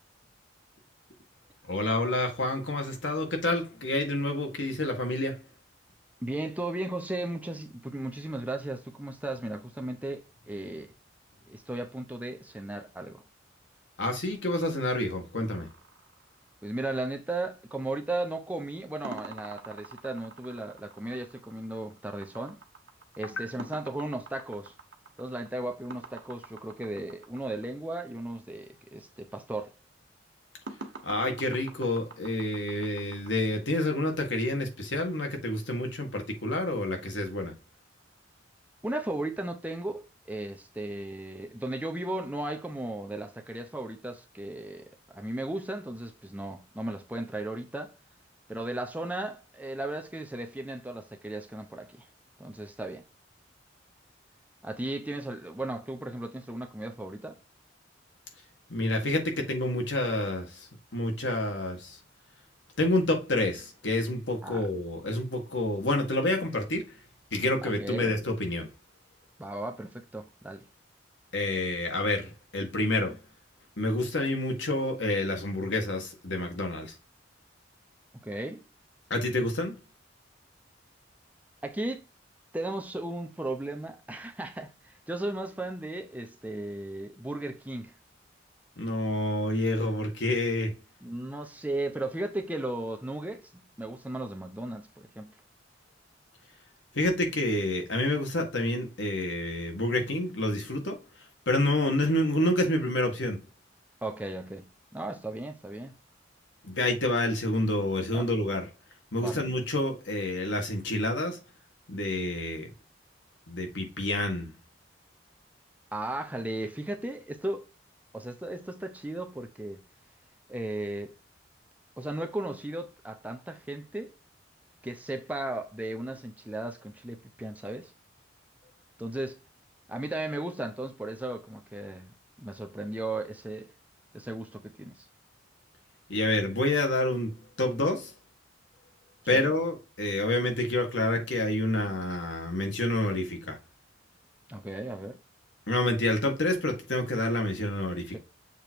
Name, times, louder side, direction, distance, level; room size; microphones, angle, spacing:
voice 1, 1.7-5.4 14.0-15.7 23.2-23.5 31.0-37.5 58.7-62.0 62.8-66.9 67.3-68.7 71.3-73.2 73.8-76.9 79.1-79.8 88.8-90.7 96.9-101.0 101.5-103.4 106.6-108.7 109.1-111.4 111.9-112.7 113.5-114.5 136.1-138.1 139.3-143.6 145.7-148.2, left 1 dB, 75° left, 1.8 m, -28 dB
voice 2, 6.2-10.9 11.5-13.2 16.6-22.6 23.2-24.7 25.2-29.7 38.8-47.9 48.5-52.1 52.4-53.0 54.6-57.4 64.4-64.7 67.6-68.1 69.4-70.7 78.2-78.6 81.6-82.1 82.5-87.9 91.0-95.3 104.0-105.9 108.1-108.3 109.2-109.5 115.9-117.7 118.1-119.8 120.5-121.1 122.0-124.1 124.8-127.9 129.0-129.4 129.9-132.1 132.4-133.7 134.1-135.1 139.3-139.5 144.5-145.2, right 1 dB, 10° right, 0.8 m, -36 dB
sound 1, 15.5-16.8 19.0-27.7 30.7-33.3, right 3 dB, 70° right, 1.3 m, -46 dB
6.9 x 3.1 x 4.5 m
head